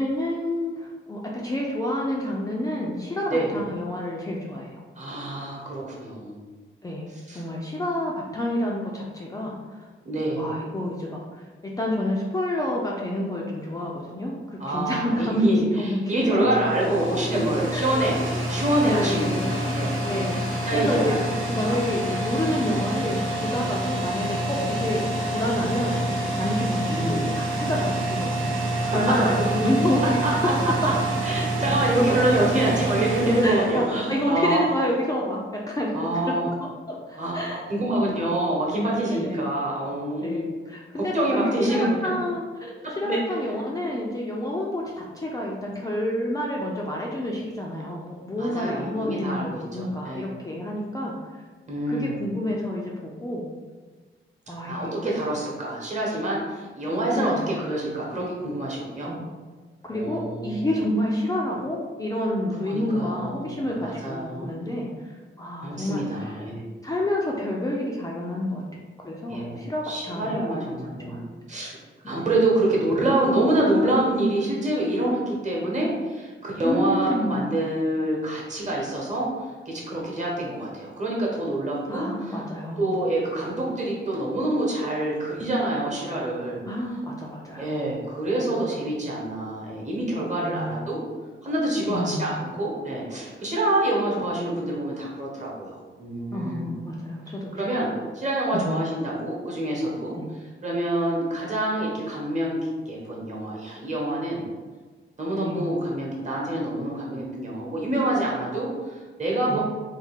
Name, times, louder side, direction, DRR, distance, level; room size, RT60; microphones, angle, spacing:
voice 1, 0.0-4.8 6.8-9.6 10.4-16.0 16.9-17.4 17.7-18.4 18.8-19.5 20.0-25.1 25.3-26.0 26.3-30.6 33.4-36.0 36.6-37.6 38.1-38.2 39.1-39.5 40.2-41.1 41.6-51.1 51.9-53.5 54.5-55.0 57.1-57.5 59.0-59.3 59.8-66.4 66.8-71.2 72.0-72.2 76.6-77.5 81.9-82.9 86.6-87.7 88.5-88.6 90.4-90.8 91.9-92.3 96.3-97.7 98.5-98.7 100.1-100.3 105.4-105.6 109.4-109.6, left 1 dB, 15° left, -3 dB, 0.4 m, -29 dB
voice 2, 5.0-6.4 7.3-7.4 10.0-10.4 14.6-20.3 20.7-22.1 26.9-27.2 28.6-29.6 30.0-30.9 31.2-34.7 35.9-36.5 37.2-40.5 40.9-42.0 42.8-43.2 48.4-50.3 51.7-52.2 54.6-59.1 59.9-60.7 62.7-64.7 65.6-66.7 69.3-71.2 71.5-71.8 72.0-82.3 82.8-86.6 87.5-91.0 91.4-96.7 97.5-100.1 100.6-104.5 105.2-109.6, right 1 dB, 35° right, -4 dB, 1.1 m, -26 dB
sound 1, 16.4-34.5, right 1 dB, 75° right, 0.9 m, -28 dB
3.5 x 2.3 x 3.5 m, 1.4 s
wide cardioid pair, 110°, 21 cm